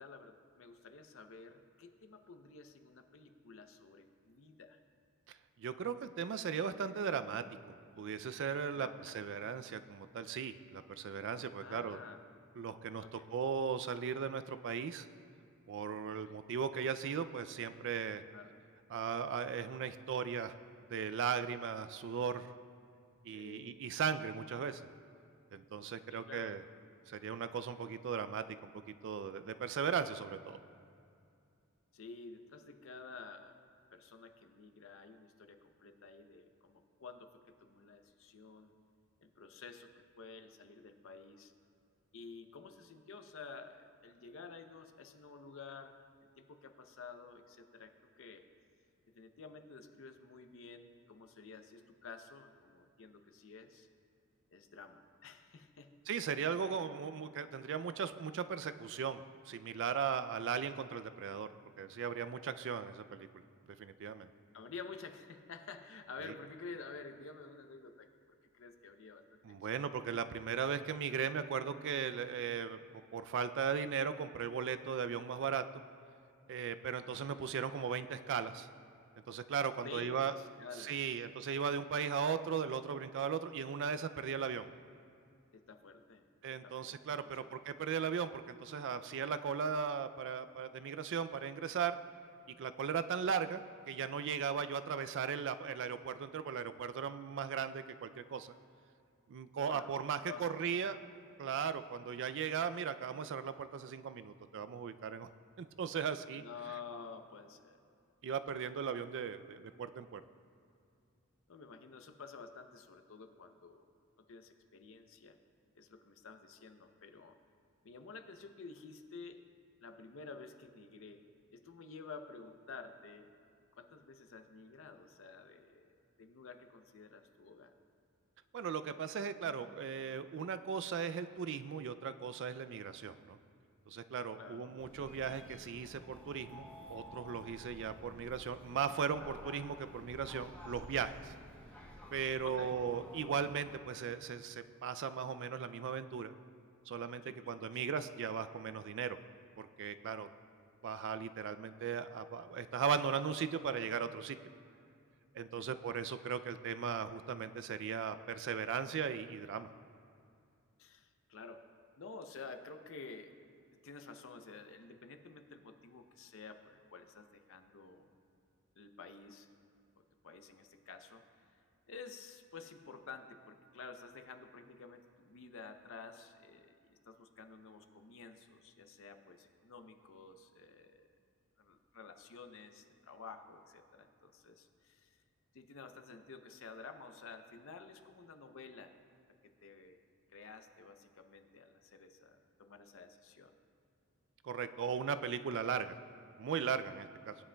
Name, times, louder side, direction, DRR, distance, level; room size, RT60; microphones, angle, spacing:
voice 1, 0.0-4.8 8.7-9.2 11.6-12.2 13.0-13.3 16.2-16.4 18.3-18.5 23.3-23.8 26.1-26.6 31.9-33.5 33.9-38.7 39.2-41.5 42.1-46.0 46.4-48.5 49.1-53.9 54.5-55.9 56.6-56.7 64.5-69.4 69.7-69.8 77.0-77.3 79.8-81.3 85.5-86.2 86.6-87.6 99.7-99.9 100.3-101.0 106.4-107.8 111.5-113.9 114.2-115.4 115.8-117.4 117.8-119.4 119.8-121.2 121.5-123.3 123.8-127.7 134.4-134.7 142.4-142.8 147.2-147.8 155.5-155.7 160.8-161.6 162.0-163.3 163.8-168.1 168.8-169.5 170.0-171.5 171.9-181.1 181.6-185.2 185.5-189.0 189.4-190.0 190.3-193.5, left 4 dB, 65° left, 7 dB, 0.6 m, -51 dB
voice 2, 5.6-12.0 12.6-15.1 15.7-18.2 18.9-20.5 20.9-22.5 23.2-24.8 25.5-26.6 27.1-28.4 28.9-30.6 56.1-61.5 61.8-63.3 63.8-64.3 69.4-72.8 73.1-75.6 76.5-78.7 79.3-80.3 80.8-84.7 86.4-92.0 92.6-98.5 99.3-101.0 101.4-105.3 105.6-106.4 108.2-110.2 128.5-133.4 133.9-141.3 142.1-146.3 146.9-147.2 147.5-149.2 149.6-150.3 150.8-154.4 155.3-159.7 194.4-196.0 196.4-197.3, right 7 dB, 60° right, 12 dB, 0.4 m, -37 dB
sound 1, 134.8-143.7, left 1 dB, 5° left, 0.9 m, -53 dB
17.0 x 9.7 x 2.2 m, 2.4 s
head